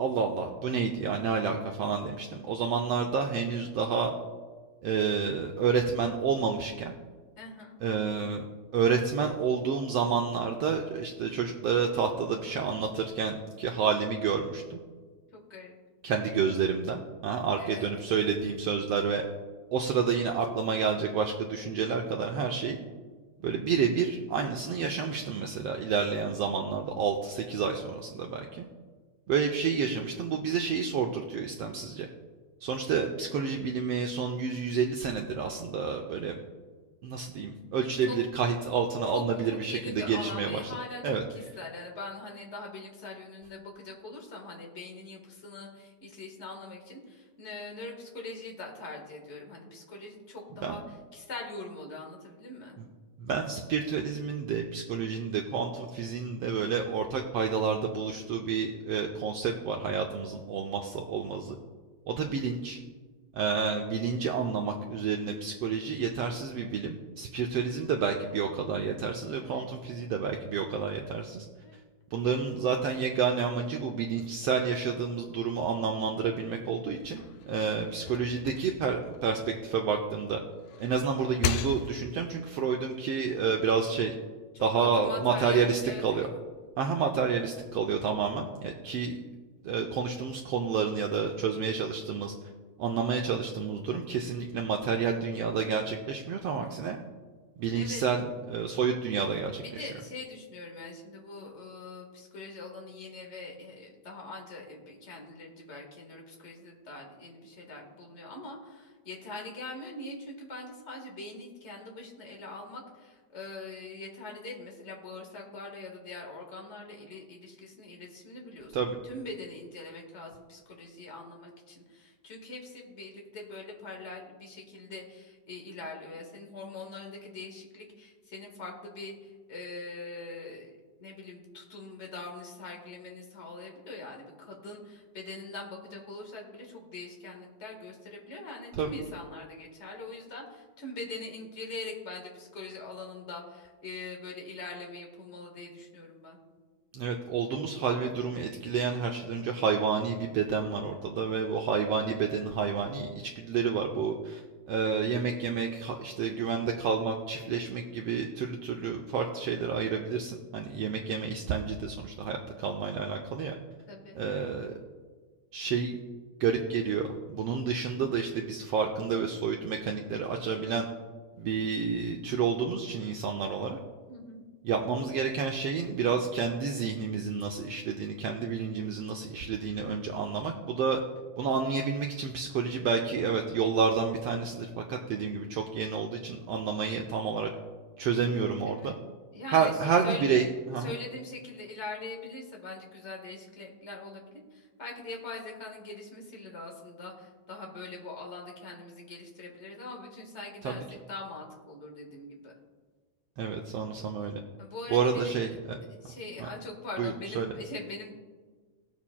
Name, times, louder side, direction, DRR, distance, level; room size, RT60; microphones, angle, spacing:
voice 1, 0.0-4.1 4.8-6.9 7.8-8.4 8.7-14.8 16.0-19.2 19.7-22.8 23.4-28.6 29.3-32.1 32.6-36.4 37.0-40.6 41.0-41.2 50.6-50.8 52.8-52.9 53.2-61.5 62.1-62.8 63.3-71.5 72.1-80.4 80.8-84.1 84.6-86.3 86.8-89.2 89.6-92.3 92.8-97.0 97.6-99.9 118.7-119.0 138.8-138.9 146.9-154.4 154.7-163.5 164.1-164.7 165.5-166.0 166.4-170.9 171.4-173.8 174.6-181.0 181.4-187.5 188.0-188.9 189.5-191.0 200.6-200.8 203.4-204.4 204.9-205.8 206.4-206.5 207.0-207.5, right 6 dB, 85° right, 2 dB, 1.4 m, -29 dB
voice 2, 7.4-7.8 15.3-15.8 17.6-17.9 38.0-38.2 39.1-39.2 39.5-50.8 51.1-52.8 69.3-69.7 71.6-71.8 84.5-84.7 84.9-86.3 86.9-87.1 97.7-98.0 99.6-130.7 131.0-146.4 163.9-164.2 174.1-174.4 188.3-189.0 189.3-190.2 190.8-200.8 201.1-202.5 204.6-205.3 206.0-208.1, left 2 dB, 35° left, 1 dB, 1.2 m, -42 dB
sound 1, 76.9-80.1 80.5-82.3, left 8 dB, 80° left, 1.8 m, -37 dB
19.0 x 7.1 x 2.2 m, 1.4 s
omnidirectional pair, 3.3 m